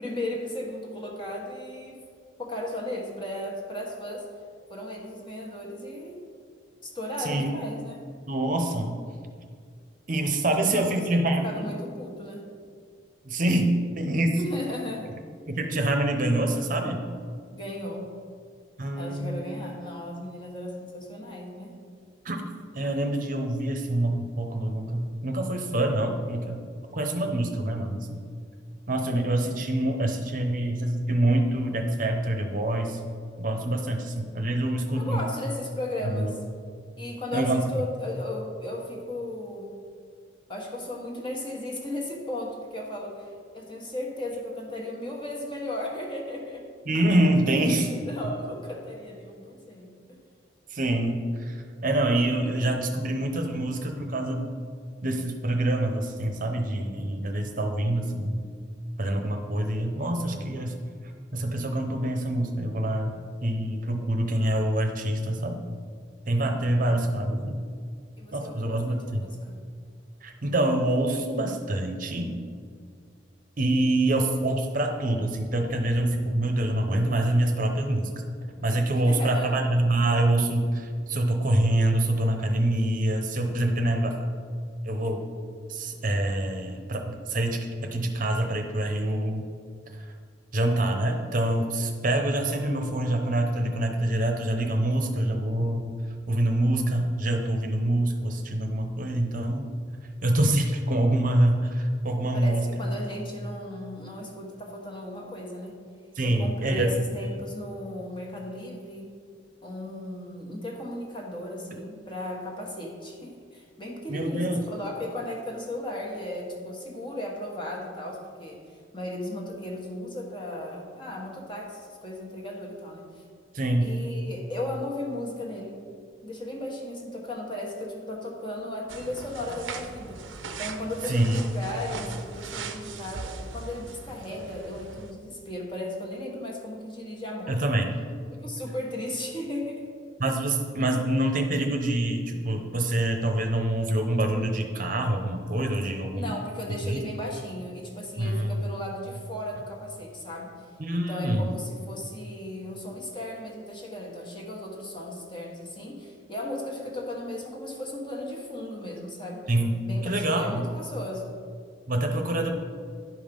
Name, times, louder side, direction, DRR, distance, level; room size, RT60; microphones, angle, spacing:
voice 1, 0.0-2.0 2.4-4.3 4.7-6.2 6.8-8.0 10.6-12.5 14.4-15.1 17.5-18.1 19.0-21.7 35.0-36.4 37.0-39.7 40.5-46.7 47.9-50.2 66.6-67.0 68.2-69.6 79.0-79.5 102.3-105.8 106.2-109.1 109.6-123.2 123.8-125.8 126.2-137.6 138.3-139.9 146.1-159.4 159.8-161.3, left 1 dB, 25° left, -1 dB, 1.4 m, -36 dB
voice 2, 7.2-7.5 8.3-9.0 10.1-11.7 13.2-14.4 15.5-17.0 18.8-19.5 22.2-22.4 22.7-26.6 26.9-28.2 28.9-33.0 33.4-35.2 36.0-36.3 37.3-37.7 46.9-47.9 50.7-54.5 55.0-58.4 59.0-60.8 61.3-63.1 63.4-65.6 66.3-67.6 68.3-69.2 70.2-72.4 73.6-78.1 78.5-84.3 84.8-85.2 85.7-89.5 90.5-95.9 96.3-99.7 100.2-102.7 106.2-107.1 114.1-114.6 123.5-123.9 131.1-131.4 137.5-137.9 140.2-146.4 146.8-147.0 148.2-148.7 150.8-151.4 159.5-159.7 160.0-160.7 161.9-162.5, right 1 dB, 45° right, 4 dB, 0.8 m, -26 dB
Tying-and-untying-running-shoes, 128.9-135.1, right 4 dB, 90° right, 0.7 m, -39 dB
11.0 x 5.4 x 5.3 m, 2.1 s
head